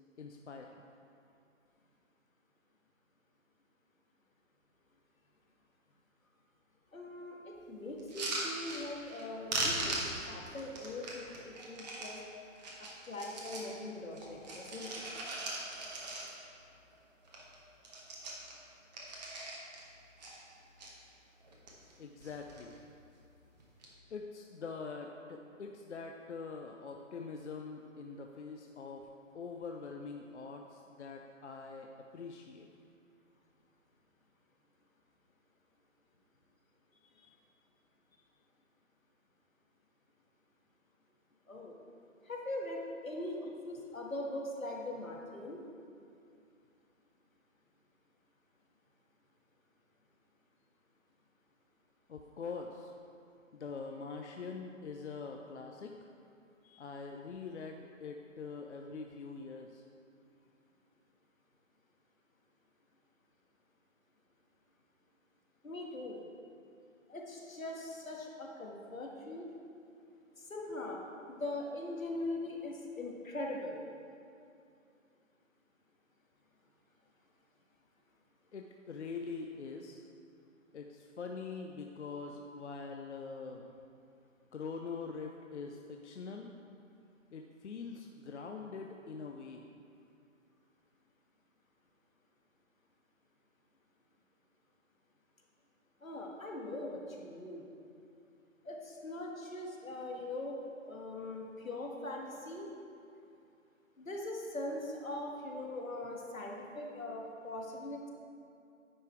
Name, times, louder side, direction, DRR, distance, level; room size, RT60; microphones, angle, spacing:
voice 1, 0.2-0.8 22.0-22.7 24.1-29.1 29.3-32.7 52.1-52.9 53.5-55.9 56.8-59.8 78.5-80.0 80.7-83.7 84.5-86.5 87.3-89.7, left 4 dB, 60° left, 3 dB, 0.6 m, -44 dB
voice 2, 6.9-10.0 10.3-12.2 12.8-15.1 37.1-37.3 41.5-41.8 42.2-45.6 56.6-56.8 65.6-66.2 67.1-69.5 70.4-71.0 71.3-73.8 96.0-97.7 98.6-100.6 100.8-102.7 104.0-108.1, left 2 dB, 85° left, -1 dB, 1.8 m, -41 dB
sound 1, 8.0-9.2 9.5-12.1 12.6-13.7 14.1-16.6 16.9-17.0 17.2-17.5 17.8-19.8 20.2-20.9 21.4-21.9 22.2-22.8 23.6-23.9, right 2 dB, 30° right, 1.3 m, -39 dB
9.6 x 5.5 x 4.5 m, 2.5 s
figure-of-eight pair, 145°, 40 cm